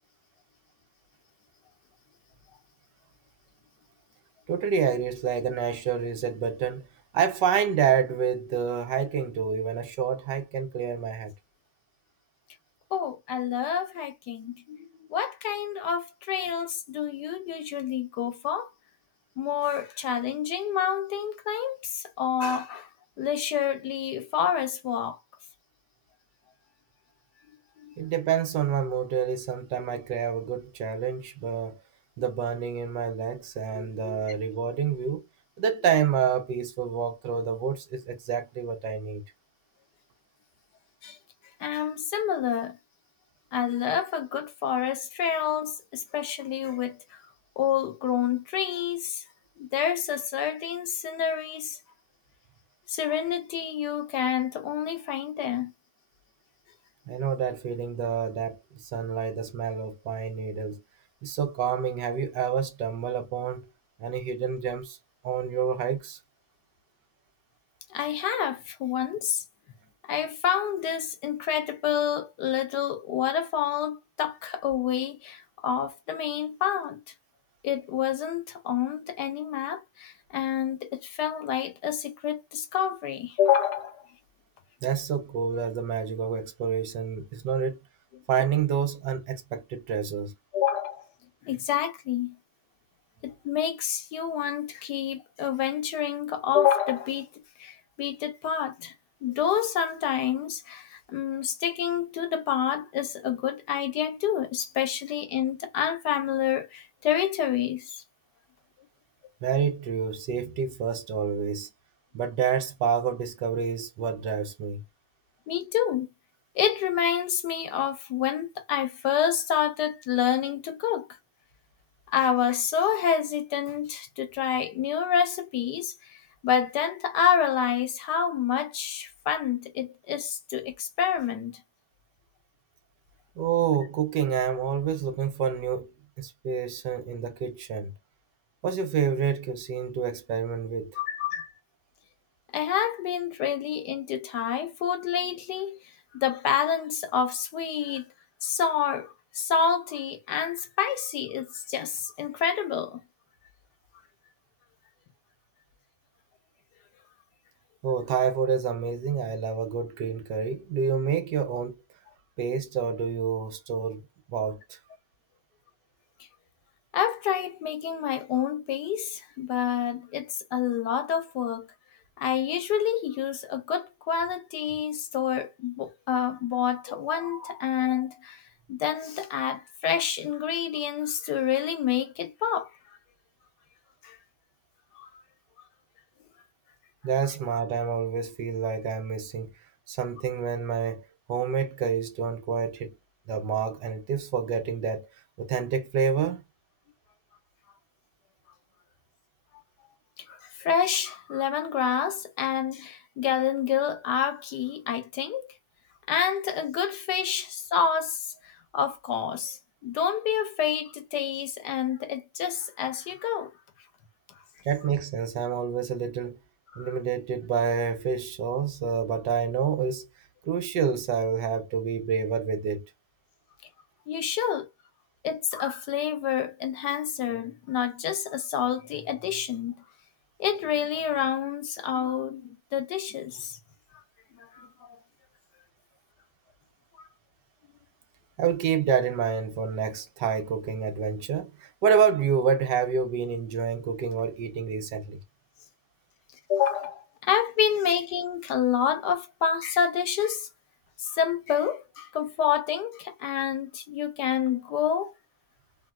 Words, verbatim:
Totally agree. It's like a natural reset button. I find that with uh, hiking too, even a short hike can clear my head. Oh, I love hiking. What kind of trails do you usually go for? More challenging mountain climbs or leisurely forest walks? It depends on my mood really. Sometimes I crave a good challenge, but the burning in my legs and the rewarding view. At that time, a peaceful walk through the woods is exactly what I need. I'm similar. I love a good forest trails, especially with old grown trees. There's a certain sceneries, serenity you can't only find there. I know that feeling, the that sunlight, the smell of pine needles is so calming. Have you ever stumbled upon any hidden gems on your hikes? I have once. I found this incredible little waterfall tucked away off the main path. It wasn't on any map and it felt like a secret discovery. That's so cool. That's the magic of exploration, is not it? Finding those unexpected treasures. Exactly. It makes you want to keep venturing off the beat, beaten path. Though sometimes um, sticking to the path is a good idea too, especially in the unfamiliar territories. Very true. Safety first always. But that spark of discovery is what drives me. Me too. It reminds me of when I first started learning to cook. I was so hesitant to try new recipes, but then I realized how much fun it is to experiment. Oh, cooking. I am always looking for new inspiration in the kitchen. What's your favorite cuisine to experiment with? I have been really into Thai food lately. The balance of sweet, sour, salty, and spicy is just incredible. Oh, Thai food is amazing. I love a good green curry. Do you make your own paste or do you store bought? I've tried making my own paste, but it's a lot of work. I usually use a good quality store bo- uh, bought one and then add fresh ingredients to really make it pop. That's smart. I always feel like I'm missing something when my homemade curries don't quite hit the mark. Any tips for getting that authentic flavor? Fresh lemongrass and galangal are key, I think, and a good fish sauce, of course. Don't be afraid to taste and adjust as you go. That makes sense. I'm always a little intimidated by fish sauce, uh, but I know it's crucial, so I will have to be braver with it. You should. It's a flavor enhancer, not just a salty addition. It really rounds out the dishes. I will keep that in mind for next Thai cooking adventure. What about you? What have you been enjoying cooking or eating recently? I've been making a lot of pasta dishes, simple, comforting, and you can go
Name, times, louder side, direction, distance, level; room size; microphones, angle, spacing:
voice 1, 4.5-6.9 7.1-11.3 28.0-31.8 32.2-35.2 35.6-39.2 57.1-60.8 61.2-63.7 64.0-65.0 65.2-66.2 84.8-87.8 88.3-90.3 109.4-111.7 112.1-114.8 133.4-137.9 138.6-141.0 157.8-161.8 162.4-164.0 164.3-164.8 187.0-189.5 189.9-191.0 191.3-192.9 193.3-195.1 195.4-196.4 214.6-216.4 216.8-220.1 220.4-222.9 238.4-245.2, right 7 dB, 75° right, 1.3 m, -28 dB
voice 2, 12.9-14.8 15.0-18.7 19.4-22.9 23.2-25.2 27.8-27.9 33.7-33.9 41.0-41.2 41.6-42.8 43.5-47.2 47.6-49.2 49.6-51.8 52.9-55.7 67.9-69.4 70.1-77.0 77.6-84.0 90.5-91.1 91.4-92.3 93.2-97.3 97.6-98.9 99.2-108.0 115.5-116.1 116.5-121.1 122.1-126.2 126.4-131.6 141.0-141.5 142.5-145.8 146.1-148.0 148.4-153.0 166.9-171.7 172.2-178.4 178.7-182.7 184.0-184.2 185.0-185.1 200.2-205.5 206.1-209.6 209.8-213.5 216.7-216.9 224.1-224.7 225.2-229.7 230.4-233.5 234.4-234.7 246.5-250.5 251.0-255.1, left 9 dB, 75° left, 1.1 m, -28 dB
3.4 x 2.6 x 2.2 m
omnidirectional pair, 2.0 m